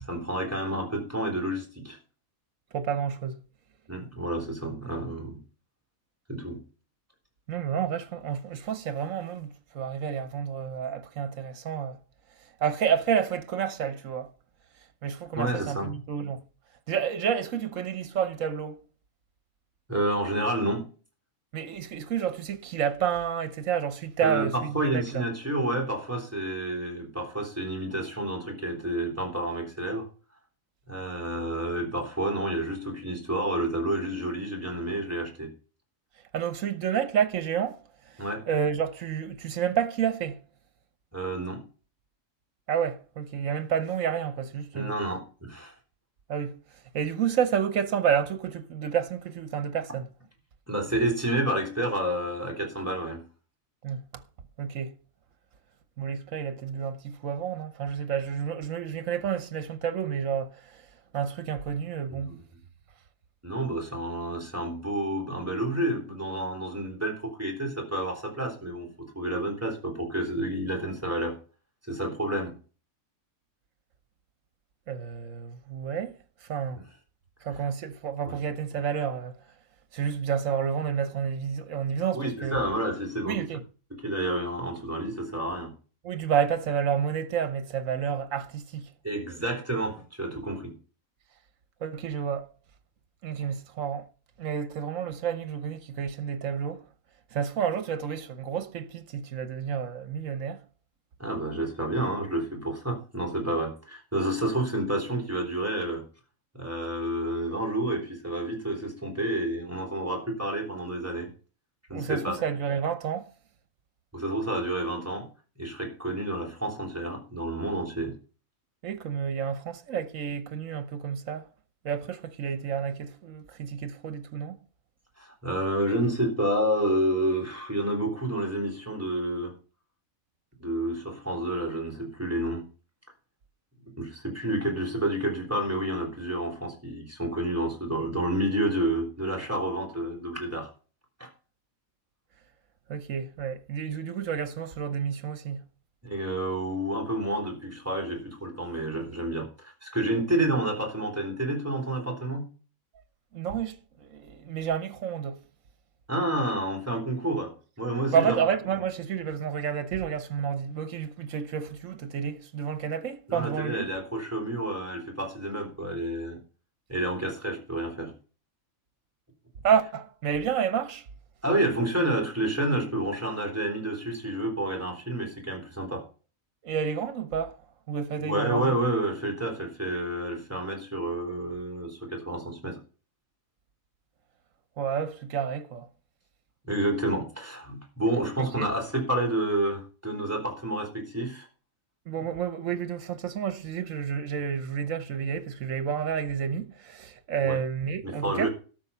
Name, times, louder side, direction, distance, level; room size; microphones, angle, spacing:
voice 1, 0.0-2.0 3.9-5.4 6.3-6.6 15.4-15.9 19.9-20.8 24.2-30.0 30.9-35.5 38.2-38.4 41.1-41.6 44.7-45.7 50.7-53.2 62.1-62.3 63.4-71.3 71.9-72.5 78.3-78.4 82.1-83.4 83.9-85.7 89.0-90.7 101.2-106.0 106.5-111.3 111.9-112.4 114.1-115.3 115.6-118.1 125.2-129.5 130.6-132.6 133.9-140.7 141.2-141.3 146.0-152.5 156.1-157.5 157.8-158.4 163.3-166.4 166.9-168.1 171.4-176.0 178.2-182.8 186.6-191.5 192.2-192.3 197.4-197.6 198.0-198.5, right 1 dB, 10° right, 3.4 m, -29 dB
voice 2, 2.7-3.4 7.5-12.0 12.6-14.3 15.0-16.5 16.9-18.8 21.5-25.2 36.3-37.8 38.1-40.4 42.7-44.9 46.3-46.6 46.9-50.1 53.8-54.2 54.6-55.0 56.0-60.8 61.1-62.4 74.9-76.2 76.5-76.8 77.4-79.4 79.9-82.6 83.3-83.6 86.0-88.9 91.8-92.5 93.2-94.1 94.4-96.8 97.3-100.6 111.9-113.3 118.8-121.5 121.8-124.6 142.9-145.6 153.3-155.4 158.1-163.9 169.6-171.0 176.6-177.6 177.9-178.7 184.8-185.9 188.4-188.7 192.1-198.5, right 8 dB, 70° right, 1.3 m, -30 dB
13.0 x 6.1 x 5.7 m
omnidirectional pair, 1.4 m